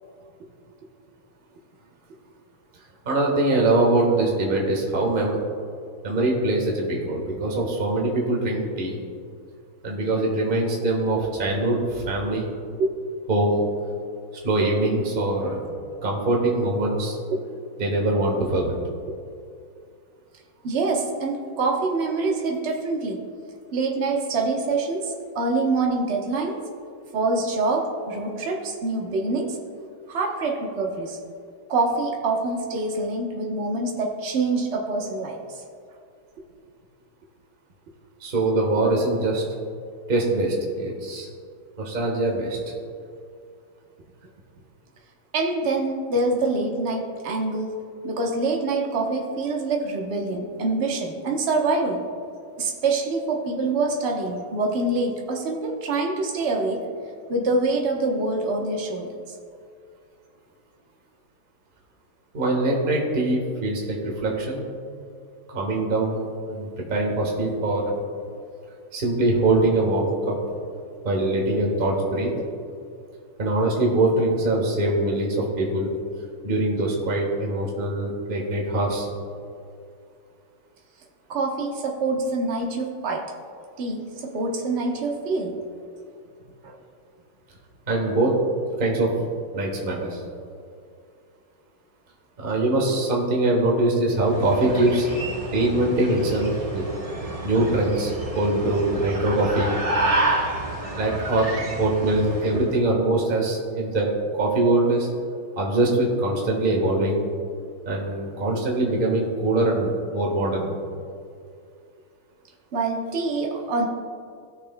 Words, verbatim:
Another thing I love about this debate is how mem- memory plays such a big role because of so many people drink tea and because it reminds them of childhood, family, home, slow evenings, or comforting moments they never want to forget. Yes, and coffee memories hit differently. Late night study sessions, early morning deadlines, first job, road trips, new beginnings, heartbreak recoveries. Coffee often stays linked with moments that changed a person's lives. So the war isn't just taste based, it's nostalgia based. And then there's the late night angle because late night coffee feels like rebellion, ambition, and survival. Especially for people who are studying, working late, or simply trying to stay awake with the weight of the world on their shoulders. While late night tea feels like reflection, calming down, and preparing for sleep, or simply holding a warm cup while letting your thoughts breathe. And honestly, both drinks have saved millions of people during those quite emotional late night hours. Coffee supports the night you fight, tea supports the night you feel. And both kinds of nights matters. Uh, you know, something I've noticed is how coffee keeps reinventing itself with new trends, cold brew, nitro coffee, black hot, oat milk, everything almost as if the coffee world is obsessed with constantly evolving and constantly becoming cooler and more modern. While tea, on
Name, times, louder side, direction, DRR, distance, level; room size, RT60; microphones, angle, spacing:
voice 1, 3.0-5.4 6.0-9.0 9.8-12.5 13.3-13.6 14.4-15.6 16.0-17.2 17.8-18.7 38.2-39.4 40.1-41.3 41.8-42.6 62.3-64.7 65.5-67.9 68.9-70.4 71.0-72.3 73.4-75.9 76.4-79.1 87.9-88.3 88.8-89.1 89.5-90.2 92.4-95.1 95.5-96.9 97.4-99.8 101.0-104.1 104.4-105.1 105.6-107.2 107.8-110.7, right 2 dB, 30° right, -1 dB, 1.3 m, -23 dB
voice 2, 20.6-23.2 23.7-26.6 27.1-29.6 30.1-31.2 31.7-35.4 45.3-47.7 48.0-52.0 52.6-56.8 57.3-59.1 81.3-83.2 83.8-85.5 86.6-86.8 112.7-113.9, right 3 dB, 45° right, 1 dB, 0.9 m, -25 dB
sound 1, 94.1-102.8, right 2 dB, 65° right, 0.3 m, -29 dB
18.0 x 6.6 x 2.2 m, 2.4 s
omnidirectional pair, 2.3 m